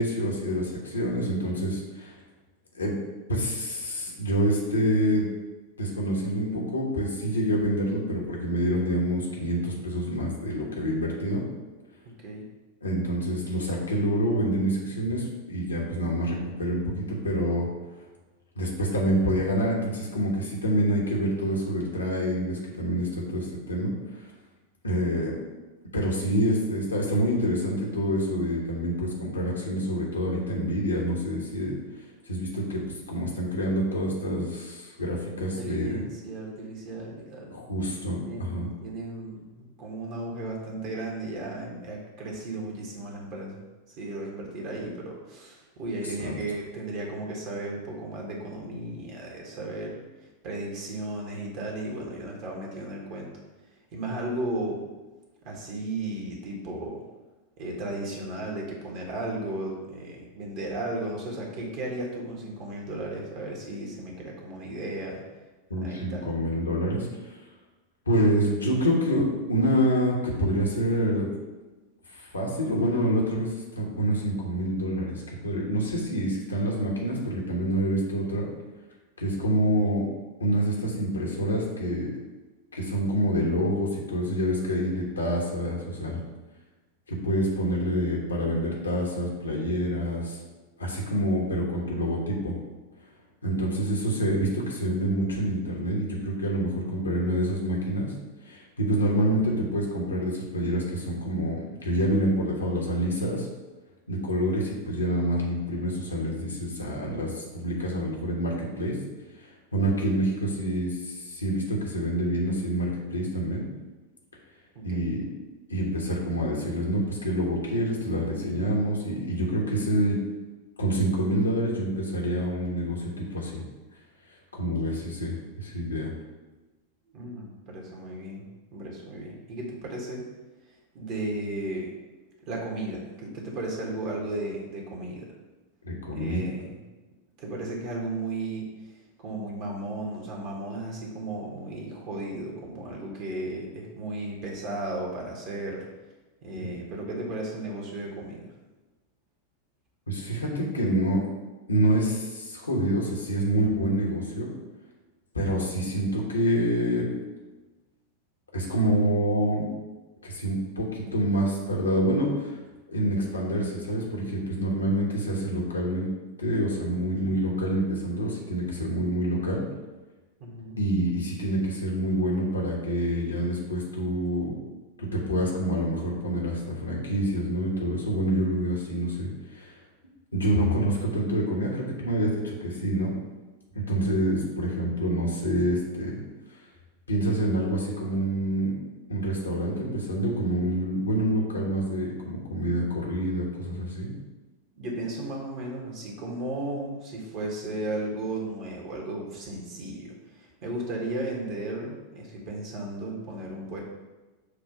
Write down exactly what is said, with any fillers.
así de las acciones. Entonces, eh, pues yo este, desconociendo un poco, pues sí llegué a venderlo, pero porque me dieron, digamos, quinientos pesos más de lo que había invertido. Ok. Entonces lo saqué, luego lo vendí mis acciones y ya pues nada más recuperé un poquito, pero después también podía ganar. Entonces como que sí, también hay que ver todo eso del trading, es que también está todo este tema. Eh, pero sí, este, está, está muy interesante todo eso de también pues comprar acciones, sobre todo ahorita Nvidia. No sé si, si has visto que pues como están creando todas estas gráficas de... Inteligencia artificial y tal. Justo, Tiene, ajá. tienen como un auge bastante grande y ya ha crecido muchísimo la empresa. Sí, quiero invertir ahí, pero uy, ahí tenía Exacto. que, tendría como que saber un poco más de economía, de saber predicciones y tal, y bueno, yo no estaba metido en el cuento. Y más algo así tipo eh, tradicional de que poner algo, eh, vender algo, no sé, o sea, ¿qué, qué harías tú con cinco mil dólares? A ver si se me crea como una idea Con ahí cinco tal. mil dólares. Pues yo creo que una que podría ser fácil, o bueno, la otra vez está, bueno, cinco mil dólares, que podría- no sé si están las máquinas, porque también no había visto otra, que es como unas de estas impresoras que, que son como de logos y todo eso, ya ves que hay de tazas, o sea, que puedes ponerle para vender tazas, playeras, así como, pero con tu logotipo. Entonces eso se ha visto que se vende mucho en internet y yo creo que a lo mejor compraré una de esas máquinas. Y pues normalmente te puedes comprar de esas playeras que son como, que ya vienen por default, o sea, lisas, de colores y pues ya nada más le imprimes, o sea, les dices a las publicas a lo mejor en Marketplace. Bueno, aquí en México sí, sí he visto que se vende bien así en Marketplace también. Ok. Y, y empezar como a decirles, no, pues qué logo quieres, te la diseñamos. Y, y yo creo que ese, con cinco mil dólares yo empezaría un negocio tipo así. ¿Cómo ves ese, esa idea? Mm, me parece muy bien, me parece muy bien. ¿Y qué te parece de la comida? ¿Qué, qué te parece algo, algo de, de comida? De comida. Eh, ¿te parece que es algo muy, como muy mamón? O sea, mamón es así como muy jodido, como algo que es muy pesado para hacer. Eh, pero ¿qué te parece el negocio de comida? Pues fíjate que no, no es jodido, o sea, sí es muy buen negocio, pero sí siento que es como que sí un poquito más tardado, bueno, en expandirse, ¿sabes? Porque pues normalmente se hace localmente, o sea, muy, muy local empezando, sí tiene que ser muy, muy local Ujú. y, y sí tiene que ser muy bueno para que ya después tú, tú te puedas como a lo mejor poner hasta franquicias, ¿no? Y todo eso, bueno, yo lo veo así, no sé. Yo no conozco tanto de comida, creo que tú me habías dicho que sí, ¿no? Entonces, por ejemplo, no sé, este, piensas en algo así como un, un restaurante empezando, como un, bueno, un local más de como comida corrida, cosas así. Yo pienso más o menos así como si fuese algo nuevo, algo sencillo. Me gustaría vender, estoy pensando en poner un puesto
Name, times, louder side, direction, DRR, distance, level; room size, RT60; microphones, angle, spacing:
voice 1, 0.0-2.2 2.7-3.0 3.3-5.3 5.8-11.4 12.8-17.7 18.5-23.9 24.2-24.3 24.8-25.3 25.9-31.7 32.3-32.8 33.1-36.0 37.5-38.7 46.2-46.3 65.7-67.4 68.1-71.3 72.1-78.5 79.2-80.1 80.4-82.1 82.7-86.2 87.1-90.4 90.8-92.6 93.4-98.1 98.4-103.5 104.1-109.0 109.4-113.7 114.8-115.2 115.7-120.2 120.8-123.6 124.5-126.1 135.8-136.4 150.1-151.2 151.7-154.5 155.3-157.1 158.5-159.7 160.2-162.6 162.9-166.1 166.4-169.6 170.8-174.6 175.0-179.7 180.3-183.1 183.7-186.2 187.1-188.8 189.1-194.1, equal, 75° left, -2 dB, 1.3 m, -27 dB
voice 2, 35.6-37.6 38.2-43.6 44.0-50.0 50.4-53.3 53.9-54.8 55.4-57.0 57.6-65.2 65.8-66.3 114.7-115.1 127.1-130.2 130.9-131.9 132.4-135.3 136.1-136.8 137.4-138.7 139.2-145.9 146.4-148.5 170.4-170.8 194.7-203.8, right 2 dB, 45° right, -1 dB, 1.5 m, -35 dB
6.6 x 2.7 x 5.2 m, 1.2 s
figure-of-eight pair, 90°, 0 cm